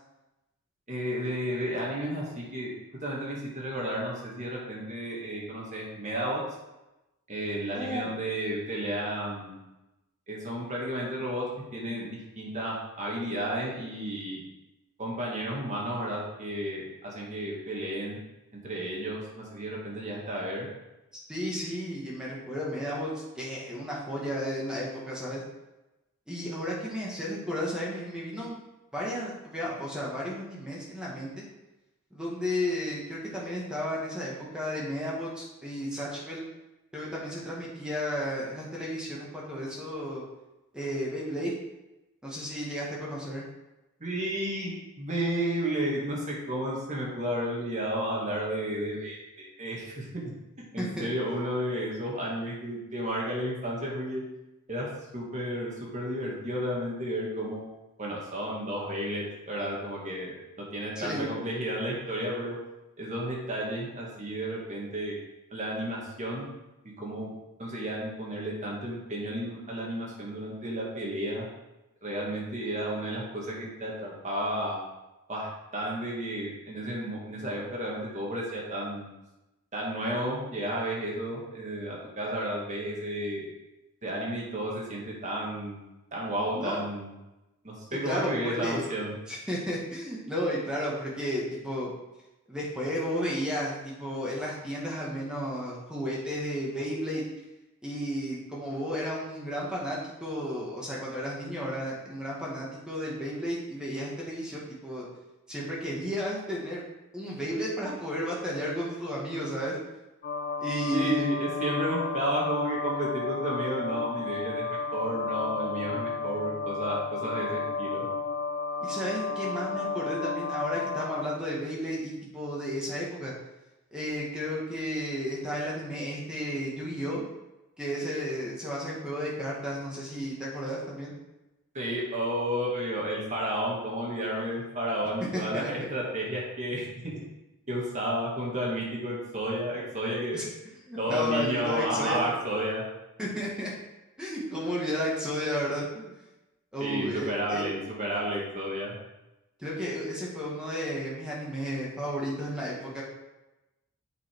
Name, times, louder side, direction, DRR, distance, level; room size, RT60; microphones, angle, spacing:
voice 1, 0.9-2.7 3.0-6.4 7.3-9.6 10.3-11.4 11.7-14.4 15.0-18.2 18.5-20.7 44.0-50.1 50.7-54.2 54.7-54.9 55.1-57.6 58.0-60.3 60.7-62.6 63.0-65.2 65.5-66.5 67.0-67.3 67.6-71.5 72.0-74.8 75.3-79.1 79.7-83.5 84.0-87.1 87.6-89.2 110.9-118.1 131.7-136.9 137.7-140.4 141.0-142.8 146.8-149.0, equal, 35° right, -4 dB, 1.9 m, -32 dB
voice 2, 7.7-8.1 21.3-25.4 26.3-28.6 28.9-31.4 32.1-36.4 36.9-40.3 40.7-41.5 42.2-43.4 50.8-51.1 61.0-61.3 86.5-86.8 87.9-88.9 89.3-91.9 92.5-97.2 97.8-105.1 105.5-106.8 107.1-109.7 110.6-111.2 118.8-123.3 123.9-127.2 127.8-131.1 135.3-135.7 140.3-140.5 140.8-142.2 143.2-143.7 144.2-146.1 146.7-147.6 149.6-153.0, equal, 5° right, -5 dB, 1.7 m, -33 dB
sound 1, 110.2-121.2, left 4 dB, 35° left, 0.4 m, -32 dB
8.1 x 5.6 x 4.6 m, 0.98 s
head